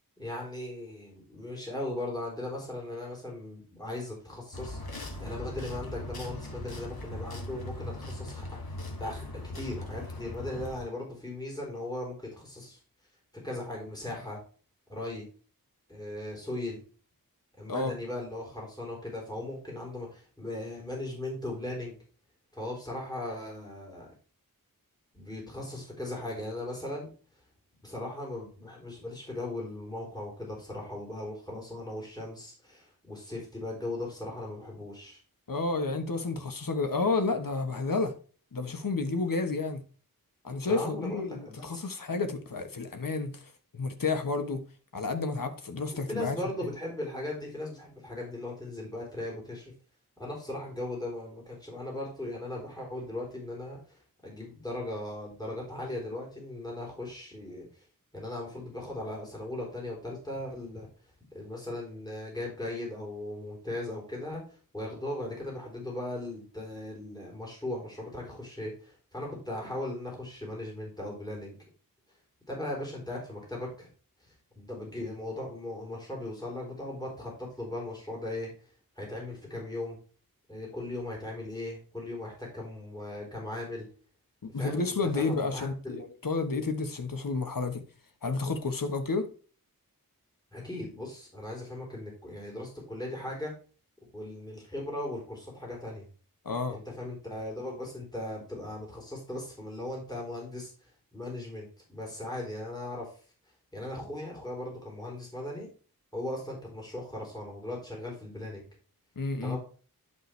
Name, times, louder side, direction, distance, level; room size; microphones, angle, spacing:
voice 1, 0.2-4.8 5.2-12.8 13.4-14.4 14.9-15.3 15.9-16.8 17.6-22.0 22.5-24.1 25.1-27.1 27.8-35.2 40.7-41.8 46.1-49.7 50.2-57.8 58.1-60.9 61.3-64.4 64.7-71.6 72.5-73.9 74.2-78.5 79.0-80.0 80.5-83.9 84.6-84.8 85.1-86.0 90.5-93.5 94.1-96.1 96.7-103.1 103.7-105.7 106.1-108.6 109.4-109.6, left 1 dB, 10° left, 4.2 m, -38 dB
sound 1, 4.5-10.8, left 1 dB, 90° left, 2.1 m, -39 dB
voice 2, 35.5-38.1 38.5-39.8 40.4-44.6 44.9-46.7 84.4-87.8 88.2-89.3 96.4-96.8 109.2-109.6, left 3 dB, 65° left, 1.4 m, -31 dB
11.0 x 5.5 x 3.3 m
wide cardioid pair, 80°, 36 cm